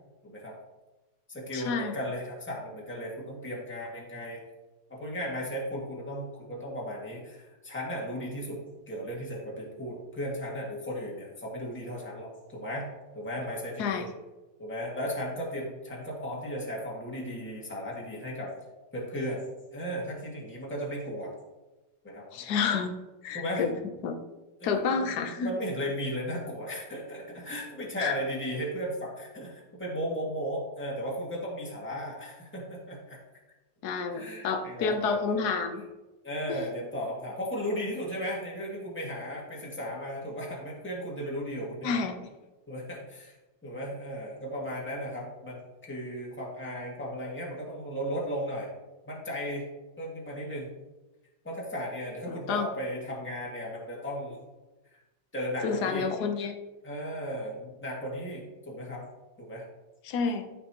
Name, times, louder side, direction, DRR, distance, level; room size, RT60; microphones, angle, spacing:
voice 1, 0.2-0.6 1.3-4.4 4.9-8.6 8.9-12.9 13.1-14.1 14.6-18.5 18.9-19.4 19.7-21.3 22.0-22.3 23.3-23.7 24.6-33.2 34.1-35.4 36.2-42.0 42.7-43.4 43.6-48.7 49.1-49.6 50.0-50.7 51.4-54.4 55.3-56.1 56.8-59.1 59.4-59.6, equal, 5° left, -4 dB, 1.9 m, -35 dB
voice 2, 1.5-1.9 13.8-14.1 22.3-22.9 23.2-23.7 24.0-24.2 24.6-25.5 28.0-28.1 33.8-35.8 36.5-36.6 41.8-42.2 52.3-52.7 55.6-56.5 60.0-60.5, left 5 dB, 60° left, 7 dB, 1.1 m, -29 dB
14.0 x 5.7 x 2.9 m, 1.1 s
omnidirectional pair, 2.4 m